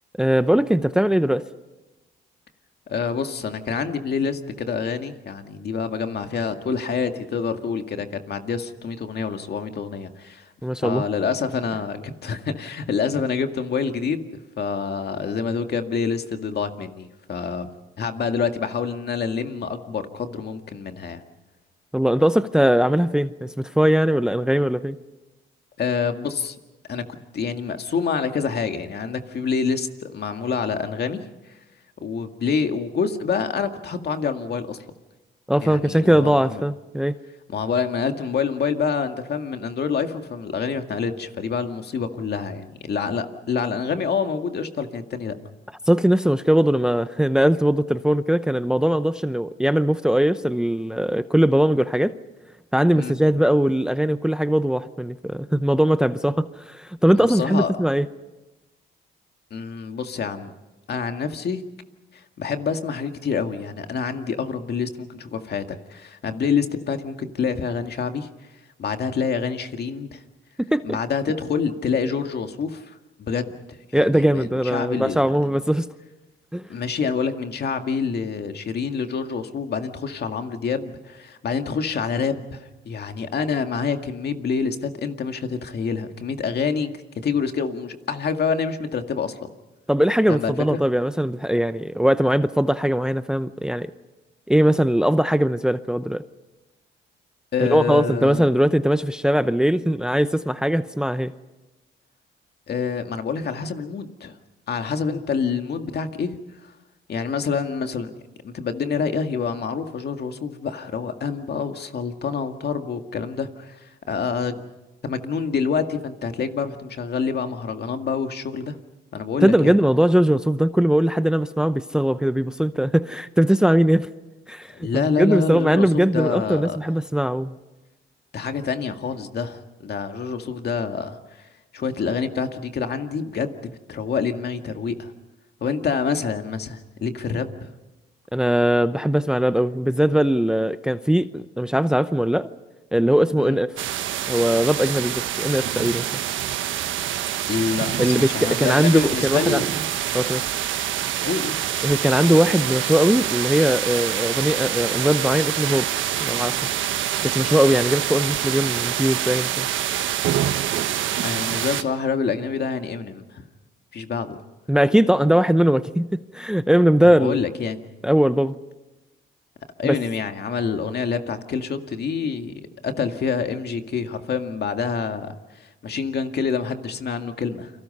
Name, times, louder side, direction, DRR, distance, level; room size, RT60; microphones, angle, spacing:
voice 1, 0.2-1.4 10.6-11.0 21.9-25.0 35.5-37.1 45.9-52.1 52.7-58.0 70.6-71.0 73.9-75.9 76.5-76.6 89.9-93.9 94.5-96.2 97.6-101.3 119.4-124.1 124.5-127.5 138.3-142.5 142.9-143.7 144.3-146.0 148.0-149.7 150.1-150.4 151.8-155.9 156.2-156.6 157.2-159.7 164.7-167.4 168.0-168.5 169.8-170.0, equal, 5° right, 12 dB, 0.8 m, -20 dB
voice 2, 2.9-10.5 10.8-17.7 18.0-21.2 25.8-26.6 26.9-27.0 27.3-31.2 32.0-34.8 35.6-36.6 37.5-45.3 52.9-53.1 57.2-57.7 59.5-60.5 60.9-61.6 62.1-68.3 68.8-70.2 70.8-75.3 76.7-89.5 90.3-90.8 97.5-98.5 102.7-104.3 104.7-106.4 106.6-106.7 107.1-108.1 108.4-114.6 115.0-118.8 119.1-119.8 124.7-126.8 128.3-135.1 135.6-137.7 143.4-143.6 147.5-149.7 151.2-151.5 161.2-163.4 163.9-164.4 167.0-167.8 169.8-172.5 172.8-177.7, left 6 dB, 55° left, 6 dB, 2.1 m, -27 dB
sound 1, 143.8-161.8, right 11 dB, 80° right, 1.3 m, -26 dB
29.5 x 24.5 x 5.5 m, 1.1 s
cardioid pair, 90°, 20 cm